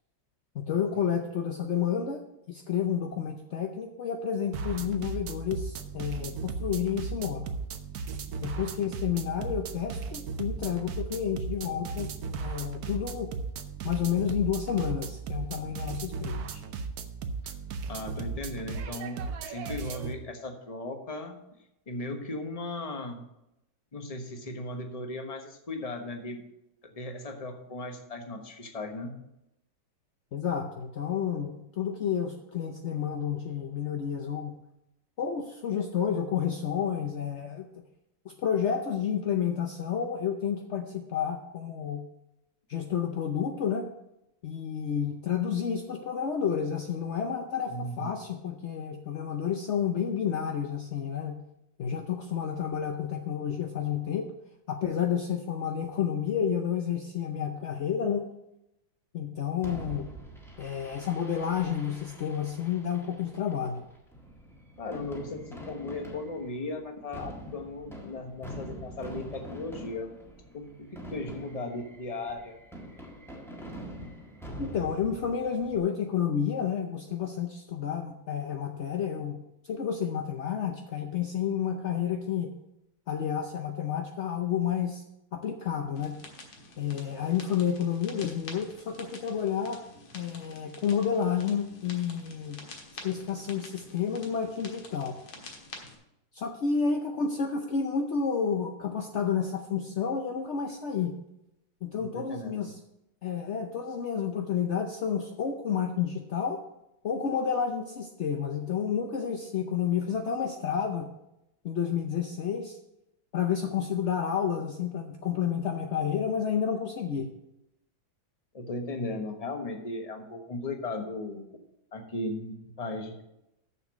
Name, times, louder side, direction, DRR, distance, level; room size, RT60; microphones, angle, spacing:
voice 1, 0.5-2.2 2.5-7.5 8.4-12.1 12.4-13.3 13.8-16.6 30.3-34.6 35.2-37.7 38.2-42.0 42.7-43.9 44.4-51.4 51.8-54.3 54.7-58.3 59.1-60.1 60.6-63.9 74.6-79.4 79.6-82.5 83.1-85.0 85.3-86.2 86.8-89.8 90.1-92.6 93.0-95.2 96.3-101.2 101.8-102.8 103.2-106.6 107.0-111.1 111.6-112.8 113.3-117.3, left 7 dB, 70° left, 4 dB, 0.6 m, -30 dB
sound 1, 4.5-20.1, right 5 dB, 60° right, 1.1 m, -36 dB
voice 2, 17.9-19.2 19.4-21.4 21.9-23.2 23.9-26.4 26.8-29.2 47.7-48.1 64.8-70.1 70.5-72.6 102.0-102.7 118.5-121.4 121.9-123.2, left 2 dB, 25° left, 4 dB, 0.9 m, -37 dB
Fireworks, 59.6-75.8, equal, ahead, 1.4 m, -45 dB
sound 2, 86.0-96.0, left 3 dB, 85° left, 2.3 m, -48 dB
7.0 x 6.9 x 7.4 m, 0.86 s
omnidirectional pair, 2.1 m